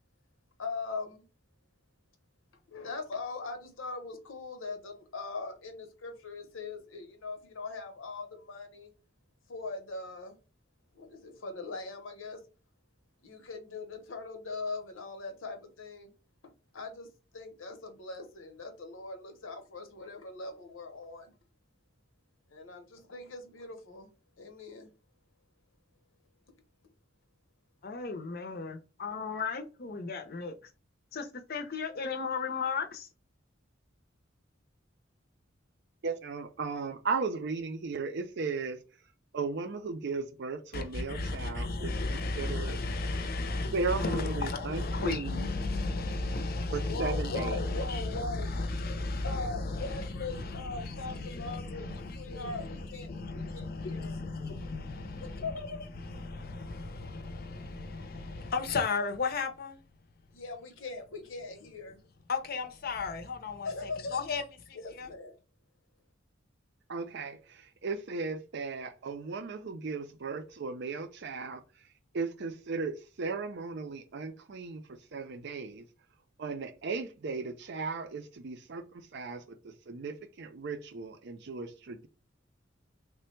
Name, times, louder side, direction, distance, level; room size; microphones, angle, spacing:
voice 1, 0.6-1.3 2.7-8.9 9.5-10.4 10.9-12.4 13.2-16.1 16.4-21.3 22.5-24.1 24.4-24.9 46.9-48.9 49.2-51.9 52.1-54.2 55.2-55.8 60.3-62.0 63.6-64.1 64.7-65.4, left 3 dB, 85° left, 0.9 m, -41 dB
voice 2, 27.8-30.6 31.1-33.1 40.7-55.5 56.0-59.8 62.3-65.1, left 3 dB, 50° left, 0.6 m, -35 dB
voice 3, 36.0-38.8 39.3-42.8 43.7-45.5 46.7-47.6 66.9-71.6 72.1-75.9 76.4-82.1, right 4 dB, 60° right, 0.5 m, -36 dB
3.3 x 2.2 x 4.4 m
head